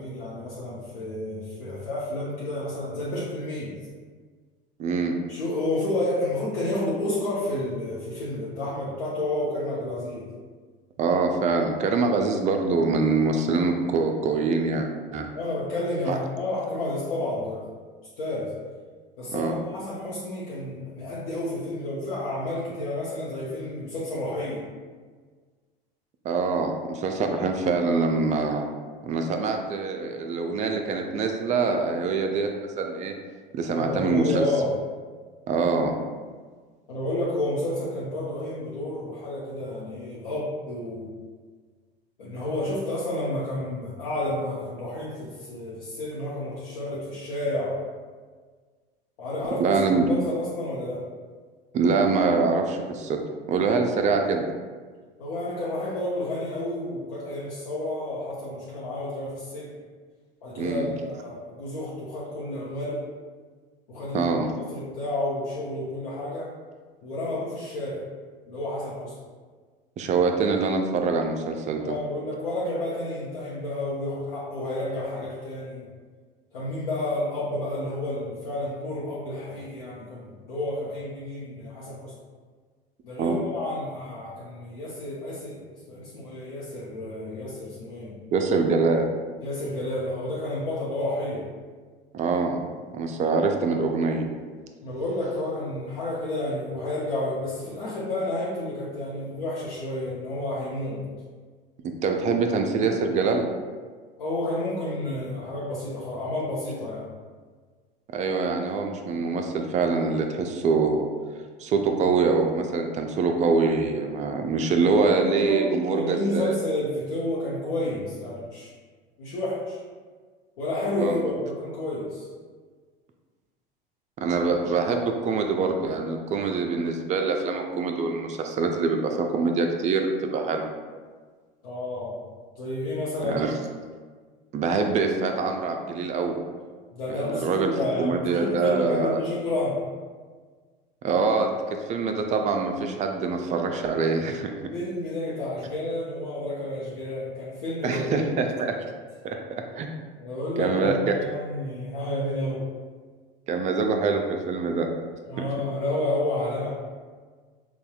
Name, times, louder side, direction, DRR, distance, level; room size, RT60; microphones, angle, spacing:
voice 1, 0.0-3.7 5.3-10.2 15.3-17.6 18.2-18.5 19.2-24.7 33.7-34.7 36.9-41.2 42.2-47.8 49.2-49.8 50.1-51.0 55.2-59.7 60.4-63.0 63.9-64.3 64.7-66.5 67.0-68.0 68.5-69.1 71.8-75.9 76.5-82.1 83.0-85.6 85.9-88.2 89.4-91.4 94.8-101.0 104.2-107.1 115.1-118.7 119.2-119.8 120.6-122.3 131.6-132.2 132.6-133.4 136.9-139.8 144.7-148.3 150.2-152.6 155.3-156.7, left 1 dB, 70° left, -7 dB, 0.8 m, -30 dB
voice 2, 4.8-5.2 11.0-15.3 16.1-16.2 19.3-19.6 26.2-28.7 29.0-33.1 33.5-34.5 35.5-36.0 49.6-50.1 51.7-53.2 53.5-54.5 60.6-60.9 64.1-64.5 70.0-72.0 83.2-83.5 88.3-89.1 92.1-94.3 101.8-103.5 108.1-111.1 111.6-116.6 121.0-121.2 124.2-130.7 133.2-133.5 134.5-136.4 137.1-137.7 138.0-139.2 141.0-141.6 141.9-144.5 147.8-148.7 149.2-149.9 150.6-151.2 153.5-154.9 155.4-155.5, right 4 dB, 25° right, 4 dB, 0.3 m, -24 dB
5.4 x 2.3 x 2.3 m, 1.5 s
figure-of-eight pair, 75°, 29 cm